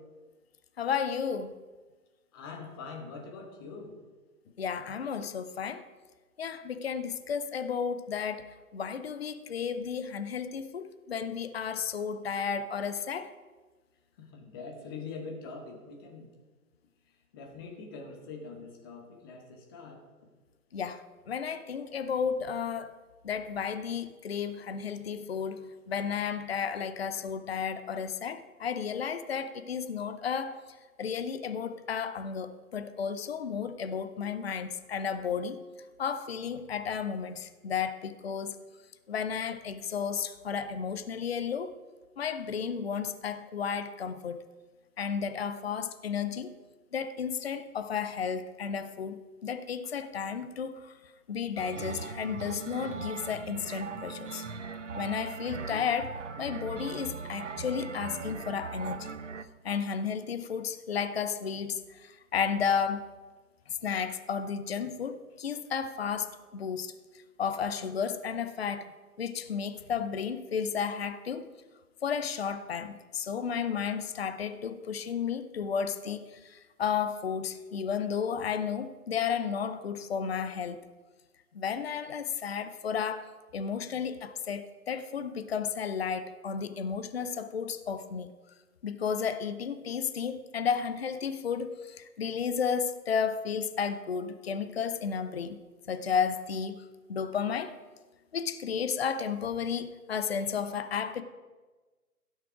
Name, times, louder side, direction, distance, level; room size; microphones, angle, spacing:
voice 1, 0.8-1.6 4.6-5.8 6.4-13.3 20.7-23.0 23.2-30.6 31.0-35.6 36.0-38.6 39.1-41.7 42.2-44.4 45.0-46.5 46.9-50.9 51.3-54.5 54.9-59.1 59.6-63.1 63.7-66.9 67.4-68.9 69.2-71.4 72.0-80.8 81.5-88.3 88.8-95.6 95.9-97.7 98.3-101.2, left 7 dB, 45° left, 0.7 m, -33 dB
voice 2, 2.3-4.0 14.2-16.3 17.3-20.0, left 4 dB, 15° left, 1.0 m, -43 dB
sound 1, 51.6-59.4, right 5 dB, 55° right, 0.8 m, -39 dB
16.5 x 6.7 x 4.9 m
figure-of-eight pair, 135°, 45 cm